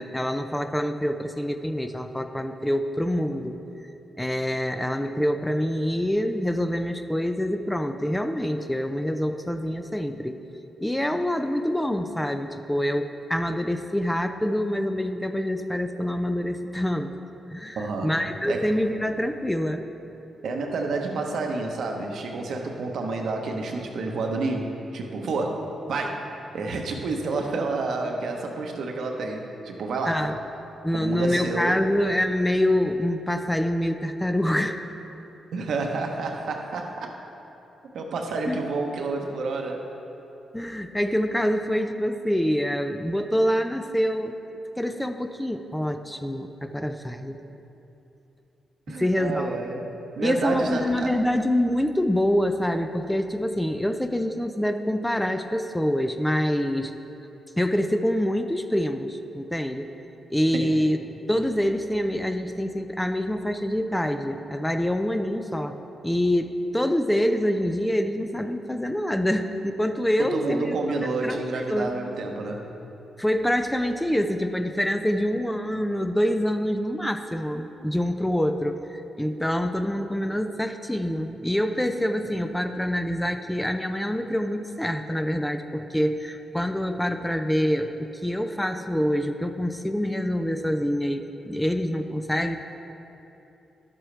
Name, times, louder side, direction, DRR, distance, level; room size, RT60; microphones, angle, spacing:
voice 1, 0.0-3.6 4.2-10.4 10.8-17.1 17.5-19.8 30.1-30.4 30.8-34.8 38.5-38.6 40.5-44.4 44.8-47.4 49.0-49.6 50.2-56.9 57.6-59.9 60.3-61.0 61.3-65.7 66.0-70.8 71.2-71.9 73.2-92.6, equal, 10° left, 7 dB, 0.5 m, -26 dB
voice 2, 17.8-18.7 20.4-26.2 26.5-30.2 31.0-31.7 35.5-37.1 37.9-39.8 48.9-51.1 60.5-60.8 70.2-72.8, right 3 dB, 75° right, 2 dB, 1.0 m, -29 dB
11.0 x 7.6 x 3.3 m, 2.9 s
supercardioid pair, 50°, 0 cm